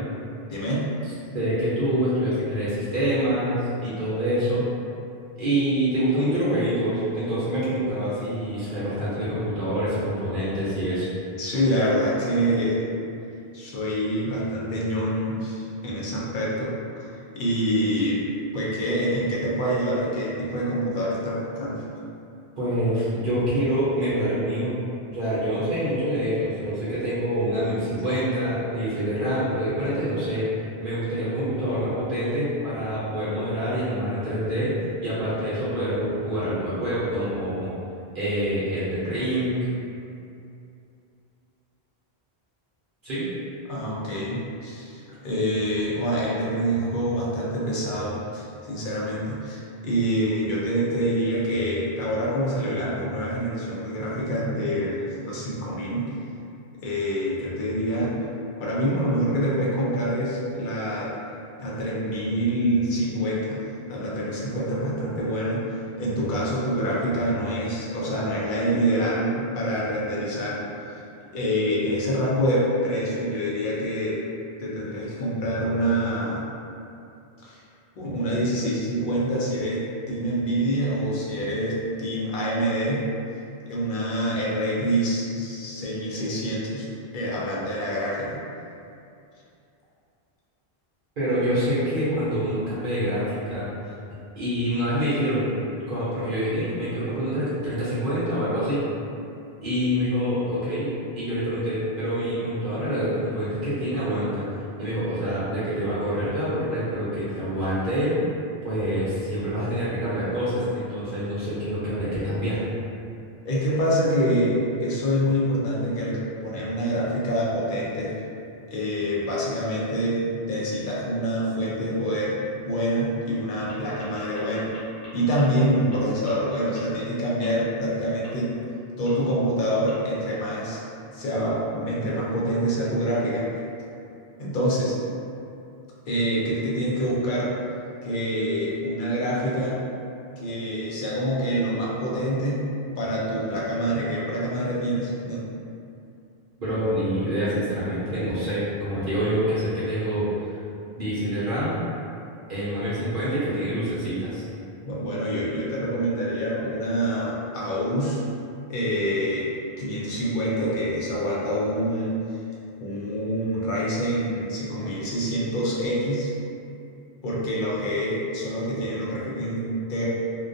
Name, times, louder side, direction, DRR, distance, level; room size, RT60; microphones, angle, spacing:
voice 1, 0.5-0.9 11.4-12.8 13.5-16.7 17.3-18.2 18.5-21.8 43.7-56.1 56.8-58.2 58.6-61.1 61.6-63.6 63.9-70.6 71.3-74.2 74.6-76.5 77.4-77.6 78.0-83.0 83.7-86.9 87.1-88.4 113.4-118.1 118.7-120.2 120.5-124.7 125.1-128.5 129.0-130.8 131.1-133.4 134.4-134.9 136.1-137.5 138.0-139.8 140.4-142.7 143.0-145.4 154.8-158.2 158.7-159.5 159.8-162.4 162.8-166.3 167.2-170.0, equal, 60° left, -6 dB, 0.6 m, -26 dB
voice 2, 1.0-4.6 5.4-11.1 22.6-24.7 25.1-34.7 35.0-37.7 38.1-39.7 43.0-43.3 91.2-93.7 94.4-95.5 95.9-98.8 99.6-100.9 101.2-104.4 104.8-108.2 108.6-112.7 146.6-150.6 150.9-151.8 152.5-154.4, equal, 60° right, -11 dB, 0.8 m, -26 dB
sound 1, 123.7-123.8 124.0-125.1 125.4-125.6 125.9-126.0 126.2-126.3 126.7-126.8 127.4-127.5 128.2-128.3 129.0-129.1 129.9-130.0, left 1 dB, 85° left, 1.0 m, -45 dB
2.2 x 2.2 x 2.5 m, 2.6 s
omnidirectional pair, 1.0 m